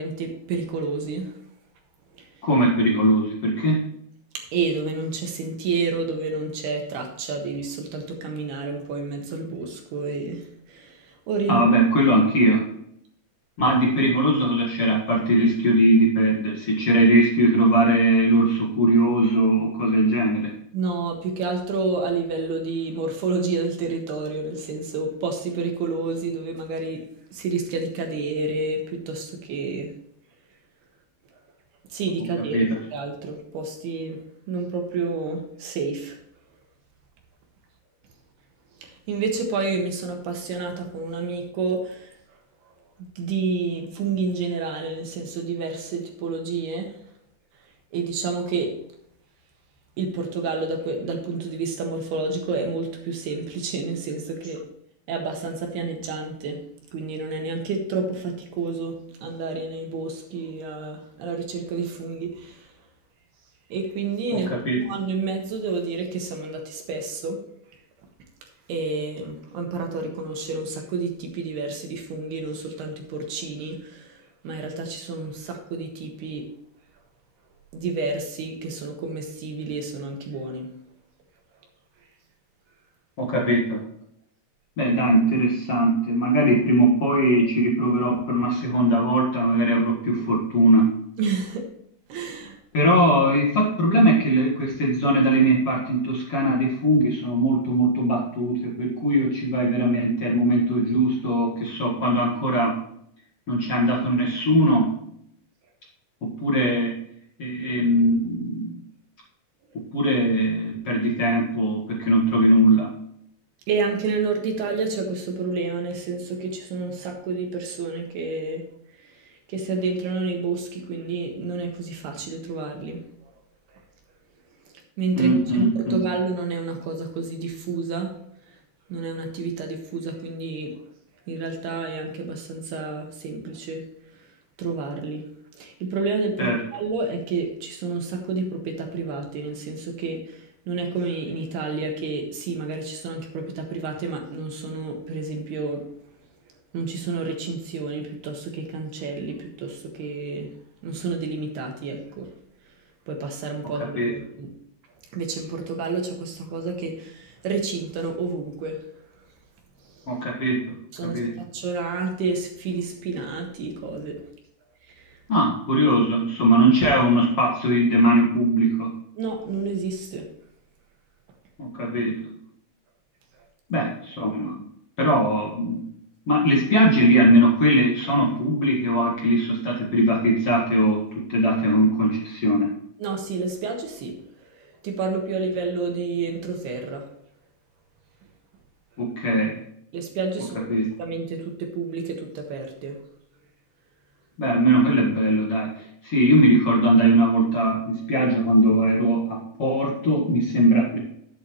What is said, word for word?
pericolosi. Come pericolosi? Perché? E dove non c'è sentiero, dove non c'è traccia, devi soltanto camminare un po' in mezzo al bosco e... Ora Ah, vabbè, quello anch'io. Ma di pericoloso cosa c'era a parte il rischio di, di perdersi? C'era il rischio di trovare l'orso curioso o cose del genere? No, più che altro a livello di morfologia del territorio, nel senso posti pericolosi dove magari si rischia di cadere, piuttosto che... Sì, di Ho cadere capito. più che altro, posti non proprio safe. Invece poi mi sono appassionata con un amico di funghi in generale, nel senso diverse tipologie, e diciamo che il Portogallo da que- dal punto di vista morfologico è molto più semplice, nel senso che è abbastanza pianeggiante, quindi non è neanche troppo faticoso andare nei boschi a- alla ricerca di funghi. E quindi Ho nell'ultimo capito. anno e mezzo devo dire che siamo andati spesso e ho imparato a riconoscere un sacco di tipi diversi di funghi, non soltanto i porcini, ma in realtà ci sono un sacco di tipi diversi che sono commestibili e sono anche buoni. Ho capito. Beh, dai, interessante. Magari prima o poi ci riproverò per una seconda volta, magari avrò più fortuna. Però il, fa- il problema è che le- queste zone dalle mie parti in Toscana dei funghi sono molto molto battute, per cui io ci vai veramente al momento giusto, che so, quando ancora non c'è andato nessuno, oppure, eh, ehm, oppure perdi tempo perché non trovi nulla. E anche nel nord Italia c'è questo problema, nel senso che ci sono un sacco di persone che, che si addentrano nei boschi, quindi non è così facile trovarli. Mentre Mm, invece in mm, mm. Portogallo non è una cosa così diffusa, non è un'attività diffusa, quindi in realtà è anche abbastanza semplice trovarli. Il problema del Certo. Portogallo è che ci sono un sacco di proprietà private, nel senso che non è come in Italia che sì, magari ci sono anche proprietà private, ma non sono, per esempio, non ci sono recinzioni piuttosto che cancelli, piuttosto che non sono delimitati, ecco. Puoi passare un Ho po' dove capito. vuoi. Invece in Portogallo c'è questa cosa che recintano ovunque. Ho capito, ho Sono capito. staccionate, fili spinati, cose. Ah, curioso, insomma, non c'è uno spazio di demanio pubblico. No, non esiste. Ho capito. Beh, insomma, però, ma le spiagge lì, almeno quelle, sono pubbliche o anche lì sono state privatizzate o tutte date con concessione? No, sì, le spiagge sì. Ti parlo più a livello di entroterra. Ok, Le spiagge ho sono capito. praticamente tutte pubbliche, tutte aperte. Beh, almeno quello è bello, dai. Sì, io mi ricordo andai una volta in spiaggia quando ero a Porto, mi sembra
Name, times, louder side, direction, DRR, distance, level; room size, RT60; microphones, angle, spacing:
voice 1, 0.0-1.3 4.5-10.4 10.7-11.0 11.3-11.6 20.7-27.0 27.3-29.9 31.9-32.6 32.9-34.2 34.5-36.2 38.8-42.1 43.2-46.9 47.9-48.7 50.0-54.6 55.1-56.6 56.9-58.9 59.2-62.6 63.7-64.5 64.8-67.4 68.7-74.2 74.4-76.4 77.7-80.7 91.2-91.7 92.1-92.6 113.7-118.6 119.5-123.0 125.0-128.1 128.9-130.7 131.3-133.8 134.6-135.3 135.6-145.8 146.7-150.5 150.8-152.3 153.1-154.5 155.1-158.8 160.9-161.2 161.5-164.2 165.0-165.1 169.2-170.3 183.0-184.1 184.6-187.1 189.9-190.7 191.0-193.0, right 4 dB, 70° right, 3 dB, 3.3 m, -29 dB
voice 2, 2.4-3.9 11.5-12.7 13.6-20.5 32.4-32.8 64.3-64.8 83.2-83.8 84.8-90.9 92.7-102.8 103.5-104.9 106.2-107.0 107.4-108.8 109.9-112.9 125.1-126.1 136.4-136.6 153.8-154.1 160.1-160.7 161.0-161.3 165.3-168.9 171.6-172.3 173.7-174.6 175.0-175.8 176.3-181.0 181.3-182.7 189.0-189.6 190.7-190.9 194.4-195.7 196.0-201.0, right 1 dB, 50° left, -2 dB, 1.9 m, -20 dB
11.0 x 8.6 x 3.1 m, 0.70 s
omnidirectional pair, 5.1 m